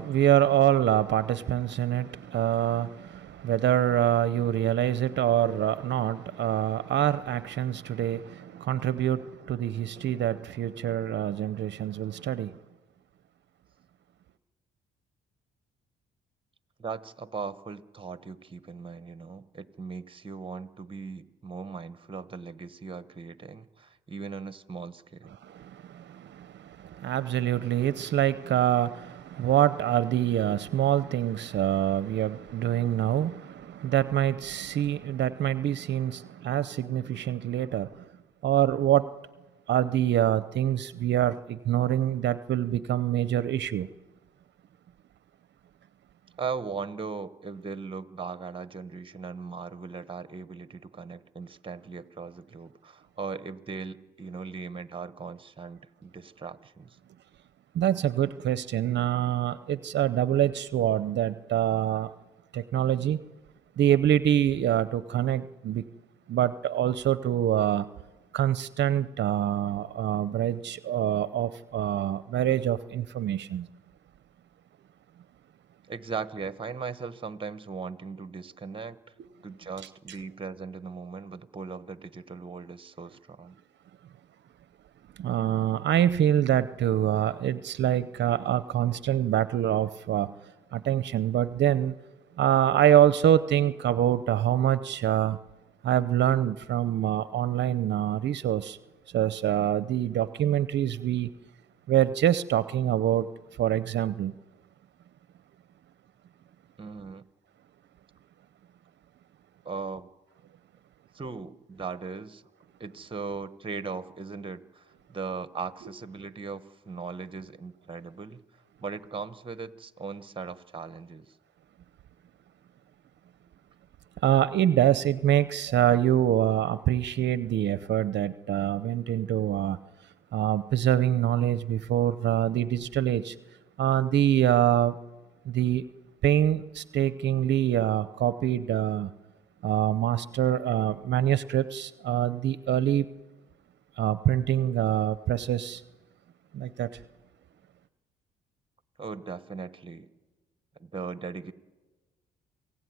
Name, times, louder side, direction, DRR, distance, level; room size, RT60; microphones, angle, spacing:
voice 1, 0.0-12.6 25.4-38.0 38.4-39.0 39.7-43.9 57.7-62.1 62.5-63.2 63.8-65.9 66.3-67.9 68.3-73.7 85.2-90.3 90.7-91.9 92.4-95.4 95.8-98.8 99.1-101.3 101.9-103.3 103.6-104.3 124.2-129.8 130.3-133.4 133.8-134.9 135.5-135.8 136.2-139.1 139.6-143.1 144.0-145.8 146.5-146.9, right 11 dB, 60° right, 14 dB, 0.7 m, -25 dB
voice 2, 16.8-25.4 46.4-57.0 75.9-79.1 79.4-83.6 106.8-107.2 109.6-110.1 111.1-112.4 112.8-118.4 118.8-121.3 149.0-150.1 150.8-151.5, right 5 dB, 25° right, 13 dB, 1.2 m, -38 dB
27.5 x 17.0 x 9.6 m, 1.2 s
cardioid pair, 90°, 20 cm